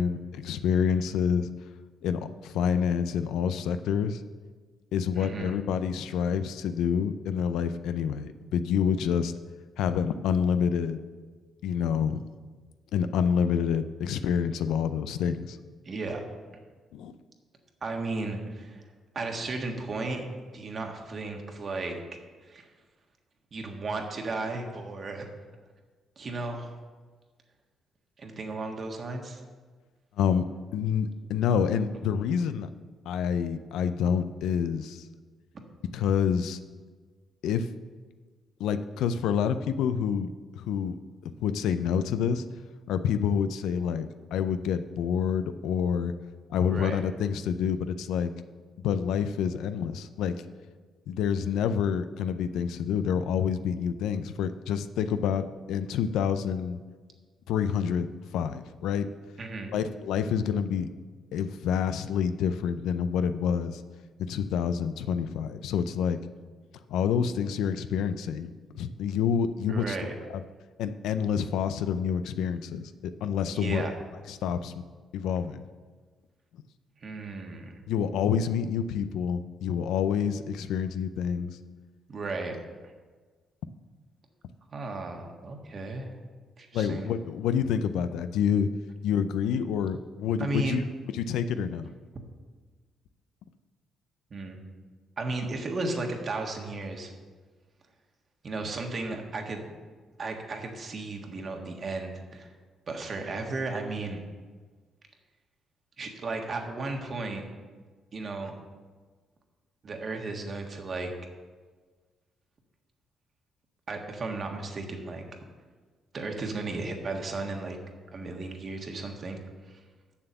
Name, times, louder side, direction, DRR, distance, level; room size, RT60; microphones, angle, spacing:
voice 1, 0.0-1.5 2.0-4.2 4.9-9.3 9.8-11.0 11.6-12.2 12.9-15.6 16.9-17.2 30.2-30.5 30.7-32.7 33.1-35.1 35.9-36.6 37.4-37.7 38.6-41.0 41.2-42.4 42.9-46.1 46.5-48.3 48.8-50.4 51.1-56.8 57.5-58.1 58.3-59.1 59.7-60.9 61.3-63.8 64.2-66.2 66.9-68.5 68.7-70.0 70.3-70.4 70.8-73.9 74.3-74.8 75.1-75.6 77.9-81.6 86.7-88.7 89.0-90.8 91.1-91.9, left 7 dB, 85° left, 11 dB, 0.5 m, -28 dB
voice 2, 5.2-5.5 15.8-16.2 17.8-18.8 19.1-20.3 20.5-22.0 22.4-22.6 23.5-25.2 26.2-26.7 28.2-29.4 46.7-47.0 59.4-59.7 69.7-70.1 73.5-73.9 77.0-77.8 82.1-82.6 84.7-86.1 86.6-87.1 90.4-90.8 94.3-94.6 95.2-97.1 98.4-99.6 100.2-102.5 102.9-104.2 106.0-107.4 108.1-108.5 109.8-111.1 113.9-115.2 116.1-117.8 118.1-119.4 119.7-119.8, right 3 dB, 45° right, 3 dB, 1.5 m, -34 dB
7.2 x 6.9 x 6.9 m, 1.4 s
cardioid pair, 90°, 0 cm